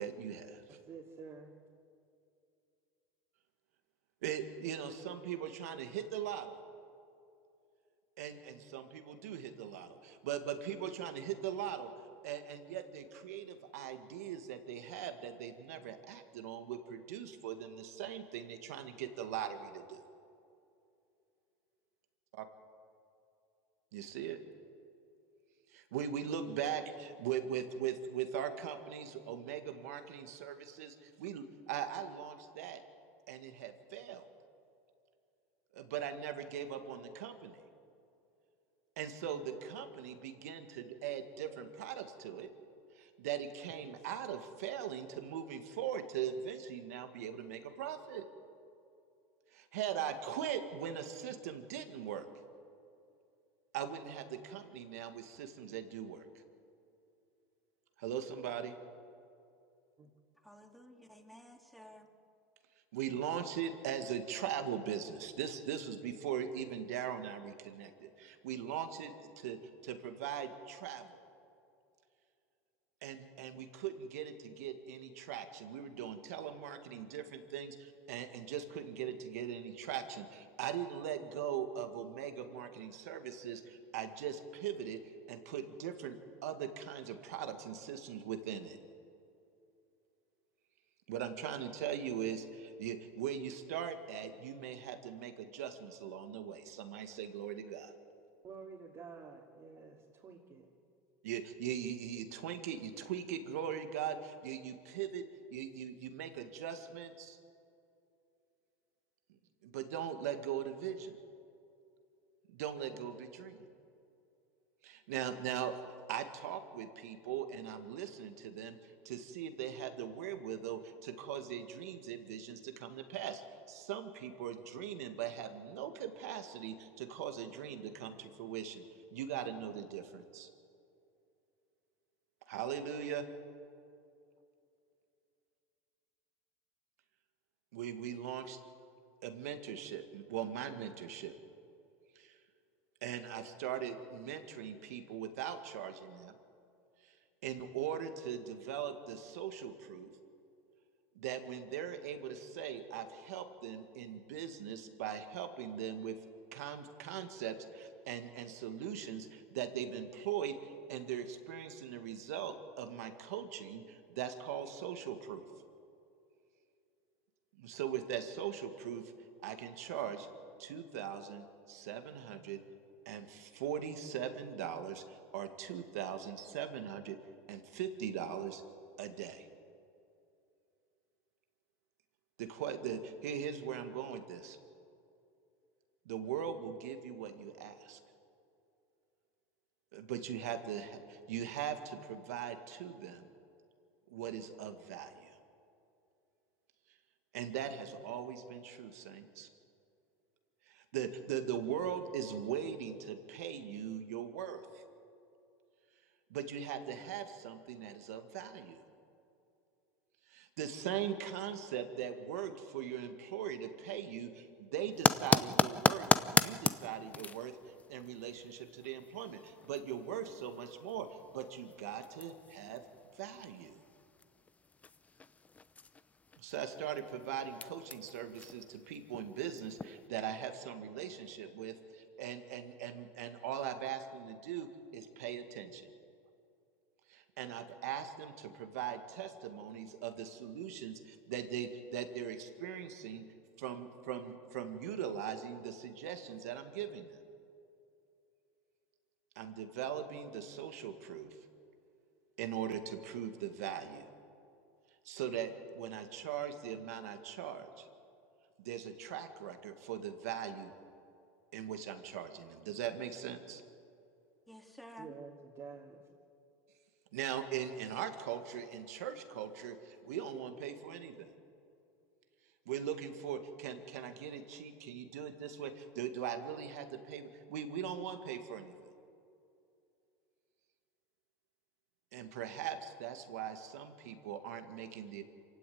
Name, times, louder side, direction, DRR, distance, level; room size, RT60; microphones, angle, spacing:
voice 1, 0.0-0.6 4.2-6.6 8.2-11.9 12.2-20.0 22.3-22.4 23.9-24.4 25.7-32.8 33.3-34.3 35.7-37.6 39.0-42.5 43.0-48.3 49.5-52.3 53.7-56.3 58.0-58.8 62.9-71.2 73.0-85.0 85.3-88.8 91.1-97.9 101.2-107.4 109.6-111.1 112.5-113.6 114.8-115.7 116.1-118.8 119.0-123.4 123.7-128.8 129.1-130.5 132.5-133.3 137.7-138.6 139.2-141.3 142.2-142.4 143.0-146.3 147.4-150.1 151.2-156.2 156.5-165.4 167.6-169.1 169.4-170.3 170.6-172.6 173.1-177.2 177.5-178.6 179.0-179.5 182.4-184.6 186.1-188.0 189.9-193.3 194.1-195.4 197.3-199.5 200.7-204.8 206.3-208.8 210.3-222.8 223.1-223.8 226.4-235.9 237.1-243.2 243.6-247.2 249.4-251.4 252.4-254.1 255.0-257.9 258.6-260.7 261.5-263.6 267.1-271.3 272.7-278.7 282.1-285.2, right 9 dB, 85° right, 8 dB, 2.0 m, -40 dB
voice 2, 0.7-1.6 60.0-60.1 98.4-100.7 265.0-266.1, right 5 dB, 40° right, -3 dB, 2.9 m, -50 dB
voice 3, 60.4-62.1 264.5-265.1, equal, ahead, 2 dB, 2.9 m, -54 dB
sound 1, 214.9-230.1, left 4 dB, 15° left, 0.8 m, -37 dB
26.5 x 16.0 x 9.6 m, 2.6 s
supercardioid pair, 100°, 8 cm